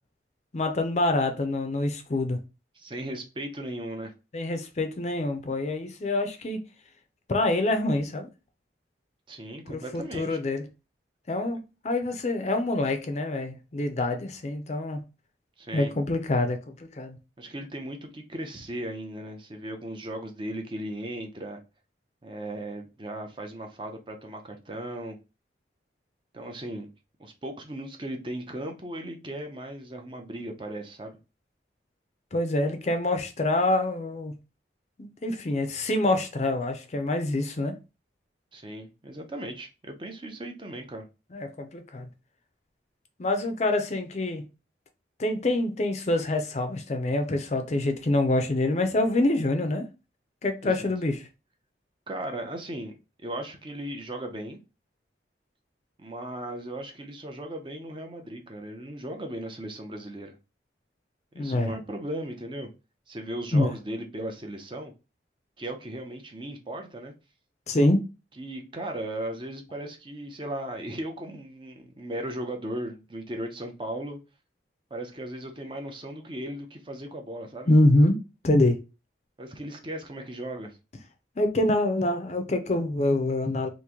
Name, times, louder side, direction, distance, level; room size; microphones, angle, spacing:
voice 1, 0.5-2.4 4.3-6.6 7.3-8.3 9.7-10.6 11.3-15.0 15.7-17.2 32.3-34.3 35.0-37.7 41.3-42.1 43.2-44.4 45.2-49.8 50.4-51.3 61.4-61.7 63.5-63.7 67.7-68.0 77.7-78.2 78.4-78.8 81.4-83.7, left 2 dB, 35° left, 0.5 m, -25 dB
voice 2, 2.7-4.1 9.3-10.4 15.6-15.9 17.4-21.6 22.2-25.2 26.3-26.9 27.2-31.1 38.5-41.1 50.6-50.9 52.1-52.9 53.2-54.6 56.0-60.3 61.3-62.7 63.1-64.9 65.6-67.1 68.4-74.2 74.9-77.7 79.4-80.8, right 1 dB, 25° right, 0.6 m, -37 dB
3.0 x 2.5 x 3.6 m
head